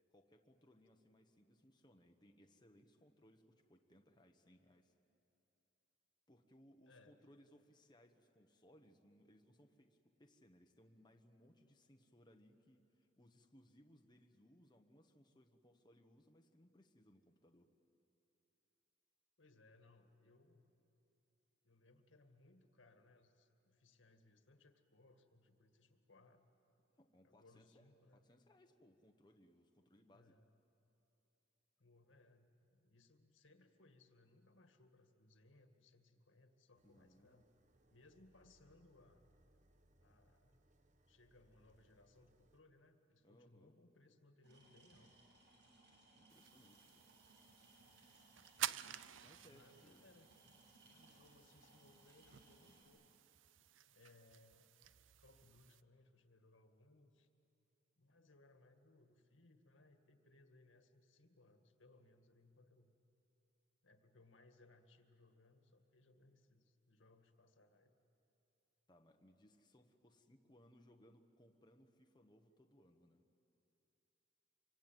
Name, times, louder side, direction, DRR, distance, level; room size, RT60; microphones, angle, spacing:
voice 1, 0.1-4.9 6.3-17.7 26.9-27.9 28.1-30.4 36.1-36.2 36.8-37.5 43.2-43.7 46.1-47.1 49.2-50.1 68.9-73.2, equal, 25° left, 3 dB, 1.2 m, -67 dB
voice 2, 6.8-7.2 19.4-20.8 21.6-26.4 27.2-28.2 30.1-30.5 31.8-37.5 37.9-39.3 40.0-40.7 41.1-45.1 48.3-48.6 49.5-50.6 50.9-53.2 53.9-57.3 58.0-62.9 63.8-67.9, left 2 dB, 80° left, 6 dB, 2.0 m, -68 dB
sound 1, 36.7-42.6, right 1 dB, 40° right, 1.2 m, -73 dB
sound 2, 44.4-52.8, right 2 dB, 60° right, 7.5 m, -67 dB
sound 3, 46.3-55.8, right 11 dB, 80° right, 0.6 m, -51 dB
26.0 x 24.0 x 9.2 m, 2.9 s
head